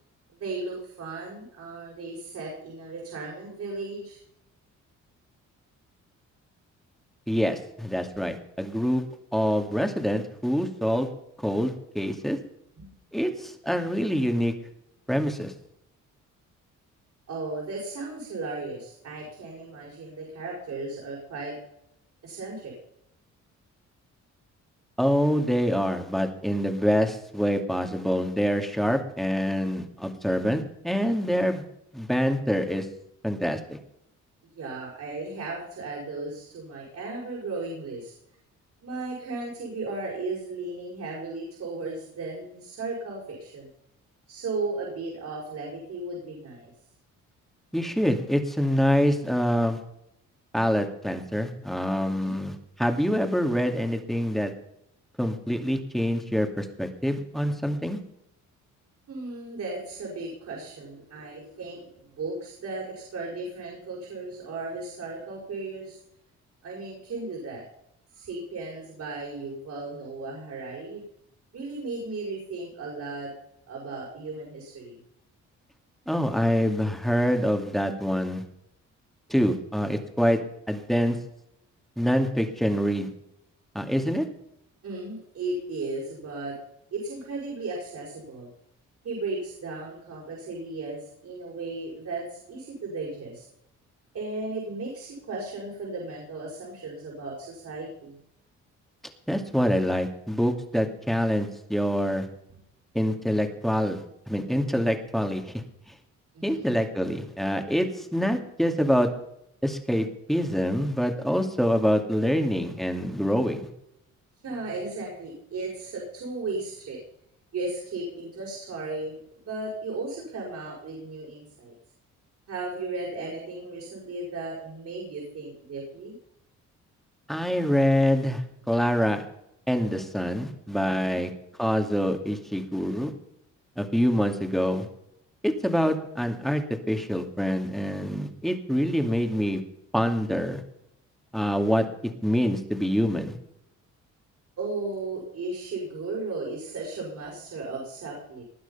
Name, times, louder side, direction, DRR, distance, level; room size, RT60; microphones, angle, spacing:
voice 1, 0.3-4.2 12.7-12.9 17.3-21.6 22.2-22.7 34.5-38.1 38.8-43.7 44.3-46.7 52.2-52.3 59.1-66.0 66.6-67.6 68.1-71.0 71.5-73.3 73.7-75.0 84.8-86.6 86.9-88.5 89.0-93.5 94.1-98.1 106.3-106.7 114.4-117.0 117.5-119.2 119.4-121.7 122.5-126.2 144.6-148.4, right 3 dB, 60° right, -3 dB, 5.6 m, -35 dB
voice 2, 7.3-9.0 9.3-11.1 11.4-12.4 13.1-14.5 15.1-15.5 25.0-31.6 31.9-32.9 33.2-33.8 47.7-49.8 50.5-54.5 55.2-58.0 76.1-78.4 79.3-80.4 80.7-81.2 82.0-83.1 83.7-84.2 99.3-102.3 102.9-105.6 106.4-109.1 109.6-113.6 127.3-129.2 129.7-131.3 131.6-133.1 133.8-134.9 135.4-139.6 139.9-140.6 141.3-141.9 142.2-143.4, equal, ahead, 5 dB, 2.3 m, -25 dB
20.0 x 9.5 x 5.7 m, 0.77 s
cardioid pair, 90°, 30 cm